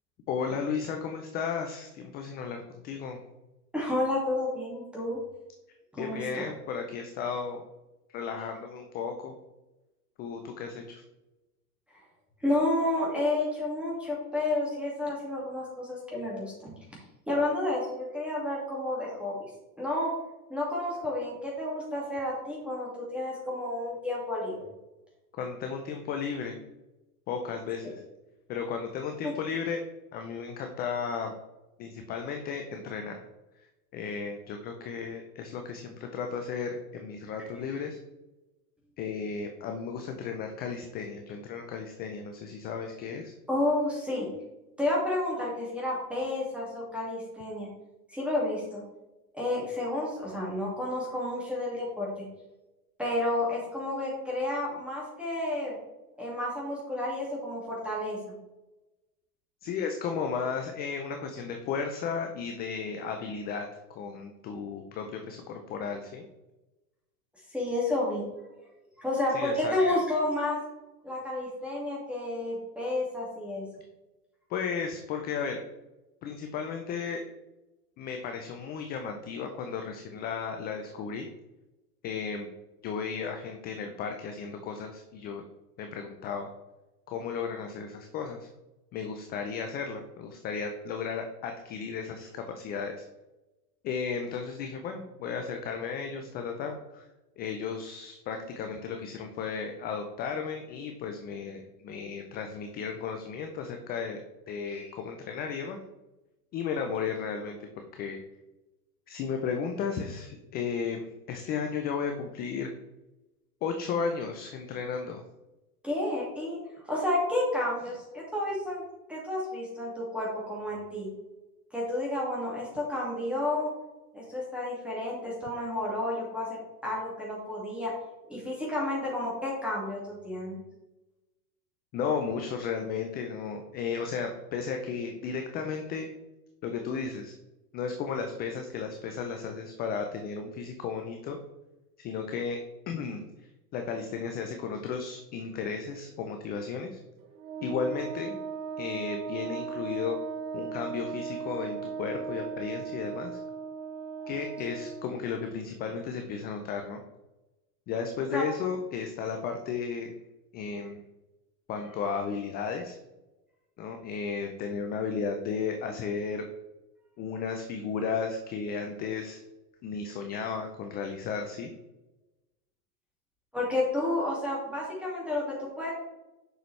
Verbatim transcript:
Hola Luisa, ¿cómo estás? Tiempo sin hablar contigo. Hola, ¿todo bien? ¿Y tú? Bien, ¿Cómo estás? bien, por aquí he estado relajándome un poco. ¿Tú, tú qué has hecho? No he hecho mucho, pero sí he estado haciendo algunas cosas que me gustan. Y hablando de eso, yo quería hablar como de hobbies. No, no conozco bien qué te gusta hacer a ti cuando tú tienes como un tiempo libre. Cuando tengo un tiempo libre, pocas veces, pero cuando tengo un tiempo libre, a mí me encanta principalmente entrenar. Eh, yo creo que es lo que siempre trato de hacer en mis ratos libres. Eh, a mí me gusta entrenar calistenia. Yo entreno calistenia, no sé si sabes qué es. Oh, sí. Te iba a preguntar que si era pesas o calistenia. Sí lo he visto. Eh, según, o sea, no conozco mucho del deporte, pero es como que crea más que eh, masa muscular y eso como fortaleza. Sí, es como más eh, una cuestión de fuerza y de habilidad con tu propio peso corporal, ¿sí? Sí, eso vi. O sea, Sí, ¿por qué te exacto. gustó más la calistenia que pesas y eso? Pues porque, a ver, principalmente me pareció muy llamativa cuando recién la, la descubrí. Em, yo veía gente en el parque haciendo cosas y yo me preguntaba, ¿cómo logran hacer esas cosas? Me gustaría hacerlo, me gustaría lograr adquirir esas capacidades. Eh, entonces dije, bueno, voy a acercarme a ellos, ta, ta, ta. Ellos prácticamente lo que hicieron fue adoptarme y pues me, me transmitieron conocimiento acerca de, de cómo entrenar y demás. Y me enamoré realmente porque si me preguntas, es, eh, este año ya voy a cumplir ocho años entrenando. ¿Qué? Y, o sea, ¿qué cambios? ¿Qué tú has visto en, qué tú has visto en tu cuerpo como en ti? Que tú digas, bueno, esto cambió, esto está diferente, esto mejoró, yo puedo hacer algo que no podía. Y físicamente, como, ¿qué cambio tú tienes? No, muchos realmente, no. Eh, o sea, pese a que directamente lo que tú dices, no es como las pesas, que las pesas las haces para tener un físico bonito, sino que la calistenia se hace con otros intereses o motivaciones. Igualmente, eh, viene incluido un cambio físico en tu cuerpo y apariencia y demás, que es como que lo que principalmente se empieza a notar, ¿no? Ya después de eso está la parte en cuanto a habilidades, ¿no? Eh, tener una habilidad de hacer unas figuras que antes ni soñaba con realizar, ¿sí? Porque tú, o sea, básicamente lo que tú puedes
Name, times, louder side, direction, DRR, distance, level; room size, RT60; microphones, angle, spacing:
voice 1, 0.3-3.2 6.0-7.6 8.1-9.3 10.2-11.0 25.3-26.6 27.3-28.0 28.5-29.8 30.1-31.4 31.8-33.1 33.9-38.0 39.0-43.3 59.6-63.7 64.0-66.3 69.3-69.7 74.5-75.6 76.2-77.2 78.0-81.3 82.0-82.5 82.8-85.4 85.8-86.5 87.1-88.5 88.9-93.0 93.8-97.0 97.4-104.2 104.5-105.8 106.5-107.6 108.0-108.2 109.1-112.7 113.6-115.2 131.9-136.1 136.6-137.3 137.7-141.4 142.0-142.6 142.9-143.2 143.7-147.0 147.6-148.3 148.8-150.2 150.5-153.4 154.3-157.0 157.9-160.1 160.5-161.0 161.7-163.0 163.8-166.4 167.2-169.4 169.8-171.7, left 6 dB, 20° left, 5 dB, 0.4 m, -34 dB
voice 2, 3.7-5.2 6.0-6.4 12.4-16.7 17.3-19.4 19.8-20.1 20.5-24.6 27.8-27.9 29.2-29.3 43.5-44.3 44.8-47.7 48.1-48.8 49.3-52.2 53.0-55.8 56.2-58.3 67.5-68.3 69.0-70.6 71.0-73.7 104.7-104.9 115.8-116.6 116.9-118.8 119.1-121.1 121.7-123.7 124.1-127.9 128.3-130.6 158.3-158.4 173.5-175.9, left 1 dB, ahead, -6 dB, 2.0 m, -31 dB
Wind instrument woodwind instrument, 147.4-155.2, right 6 dB, 35° right, 0.7 m, -37 dB
7.0 x 5.9 x 3.2 m, 1.0 s
hypercardioid pair, 115°, 48 cm